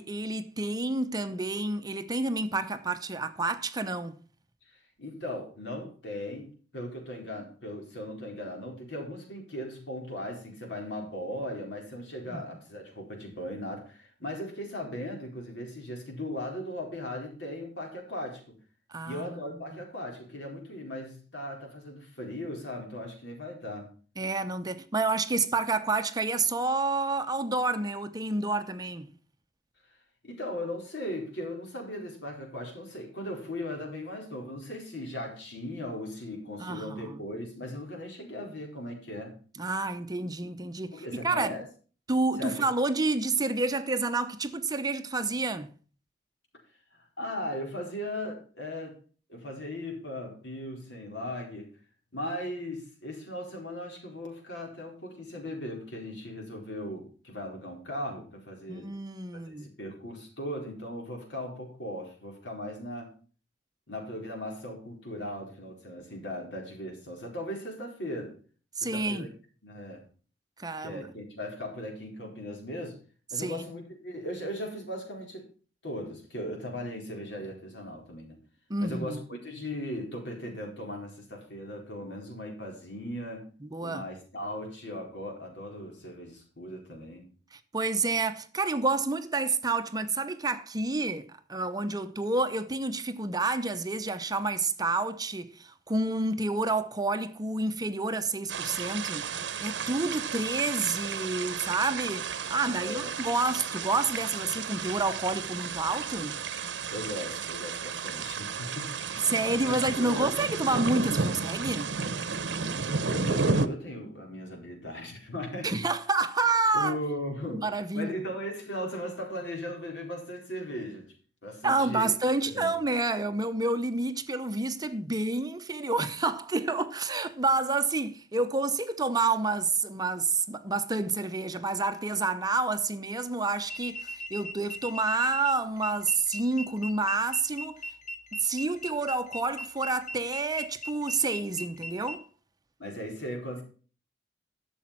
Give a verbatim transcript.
Ele tem também, ele tem também parque, parte aquática, não? Então, não tem, pelo que eu tô enganado, pelo, se eu não estou enganado, não tem, tem alguns brinquedos pontuais, assim, que você vai numa boia, mas você não chega a precisar de roupa de banho, nada. Mas eu fiquei sabendo, inclusive, esses dias, que do lado do Hopi Hari tem um parque aquático. E eu Ah, adoro parque aquático, eu queria muito ir, mas tá, tá fazendo frio, sabe? Então acho que nem vai dar. é, não tem. Mas eu acho que esse parque aquático aí é só outdoor, né? Ou tem indoor também? Então, eu não sei, porque eu não sabia desse parque aquático, eu não sei. Quando eu fui, eu era bem mais novo. Eu não sei se já tinha ou se construíram Aham. depois, mas eu nunca nem cheguei a ver como é que é. Ah, entendi, entendi. Por que E, você cara, conhece? tu, Você tu acha? falou de, de cerveja artesanal. Que tipo de cerveja tu fazia? Ah, eu fazia, é, eu fazia I P A, Pilsen, Lager, mas esse final de semana eu acho que eu vou ficar até um pouquinho sem beber, porque a gente resolveu que vai alugar um carro para fazer, fazer esse Hum, percurso todo, então eu vou ficar um pouco off, vou ficar mais na, na programação cultural do final de semana, assim, da, da diversão. Só talvez sexta-feira, sexta-feira, sim, né? Que, é, que a caramba. gente vai ficar por aqui em Campinas mesmo, mas eu gosto Sim. muito de, eu já, eu já fiz basicamente todas, porque eu, eu trabalhei em cervejaria artesanal também, né? Mas eu gosto Uhum. muito de, tô pretendendo tomar na sexta-feira pelo menos uma IPAzinha, uma Boa. stout, eu ago- adoro cerveja escura também. Pois é. Cara, eu gosto muito da Stout, mas sabe que aqui, ah, onde eu tô, eu tenho dificuldade, às vezes, de achar uma Stout com um teor alcoólico inferior a seis por cento. É tudo treze, sabe? Ah, daí eu não gosto. Tu gosta dessas assim com teor alcoólico muito alto? Eu gosto, eu gosto bastante. Sério, mas aí tu não consegue tomar muitas, tu consegue? Eu, eu tenho as minhas habilidades, mas... o- Mas Maravilha. então esse final de semana você está planejando beber bastante cerveja, tipo, Não, bastante. bastante não, né? O meu, meu limite, pelo visto, é bem inferior ao teu. Mas, assim, eu consigo tomar umas, umas bastante cerveja, mas artesanal, assim mesmo, acho que eu devo tomar umas cinco no máximo, se o teor alcoólico for até, tipo, seis, entendeu? Mas aí você, quando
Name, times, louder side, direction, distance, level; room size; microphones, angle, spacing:
voice 1, 0.0-4.2 12.3-12.4 18.9-19.4 19.7-19.8 24.2-29.1 36.6-37.2 39.6-41.5 42.1-45.7 58.7-59.7 68.8-69.3 70.6-71.0 73.3-73.6 78.7-79.2 83.7-84.1 87.5-99.3 99.6-106.4 109.3-111.9 115.6-117.0 117.5-118.2 121.6-137.8 138.3-142.2, right 3 dB, 20° right, 0.7 m, -29 dB
voice 2, 5.0-18.6 19.0-23.9 30.2-39.4 40.9-41.6 42.4-42.6 46.9-49.0 49.3-51.7 52.1-58.9 59.3-63.1 63.9-68.4 68.8-69.3 69.6-70.0 70.8-73.0 73.3-75.5 75.8-78.4 78.8-83.5 83.8-87.3 102.7-103.1 106.9-109.3 109.6-110.3 113.0-115.7 116.7-121.1 121.4-122.1 122.4-122.7 142.8-143.6, left 1 dB, 70° left, 4.3 m, -38 dB
sound 1, 98.5-113.7, right 5 dB, 75° right, 0.9 m, -32 dB
sound 2, 133.6-142.2, right 1 dB, 40° left, 1.8 m, -38 dB
12.0 x 7.1 x 5.8 m
head